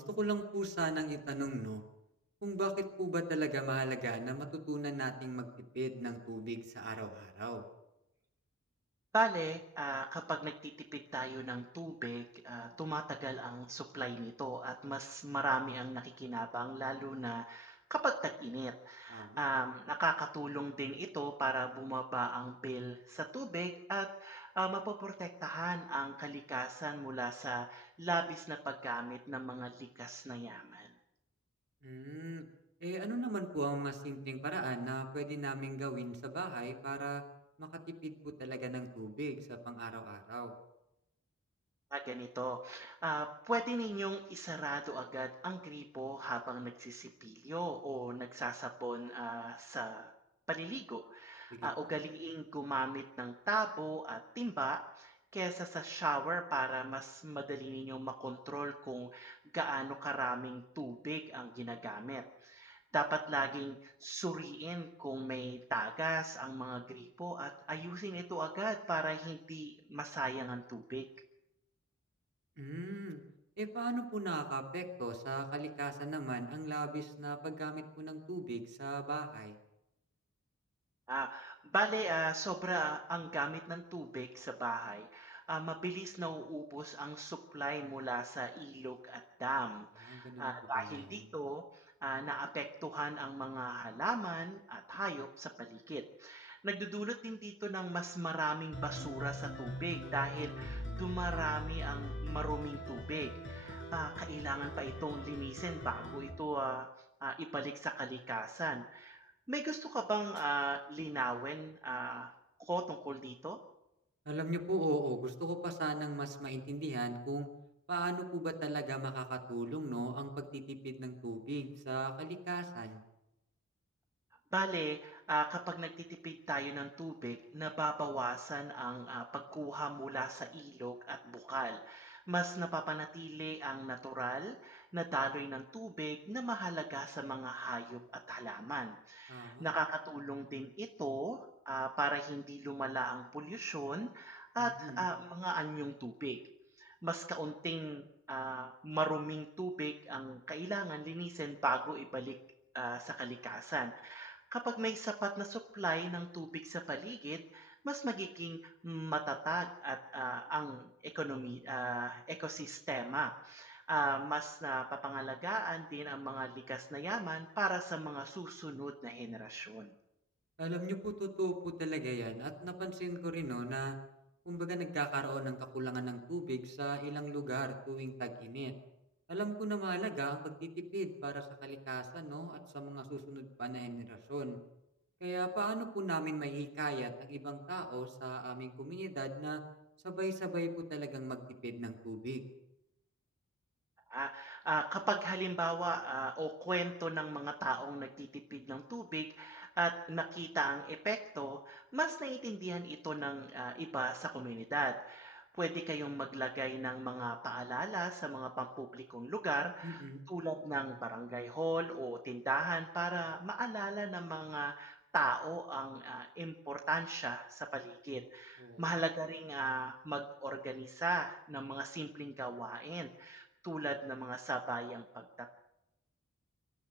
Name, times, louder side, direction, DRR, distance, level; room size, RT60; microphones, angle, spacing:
voice 1, 0.0-1.8 2.4-5.5 5.7-7.6 19.1-19.4 31.8-32.4 32.8-37.2 37.6-37.7 38.0-38.1 38.4-40.5 51.5-51.7 72.6-73.2 73.6-79.6 90.1-91.3 114.3-117.5 117.9-123.0 139.3-139.7 144.6-145.0 170.6-174.0 174.5-178.7 179.3-184.6 185.2-189.6 190.0-192.4 209.8-210.2 218.6-219.0, right 2 dB, 55° right, 4 dB, 2.7 m, -38 dB
voice 2, 9.1-30.9 41.9-50.1 50.5-71.1 81.1-106.9 107.2-112.3 112.6-113.6 124.5-138.0 138.3-146.4 146.8-152.3 152.7-160.9 161.1-169.9 194.1-225.5, right 2 dB, 15° right, 3 dB, 1.2 m, -38 dB
sound 1, 98.7-106.3, equal, 60° left, 5.0 m, -42 dB
24.5 x 14.0 x 7.9 m, 0.86 s
head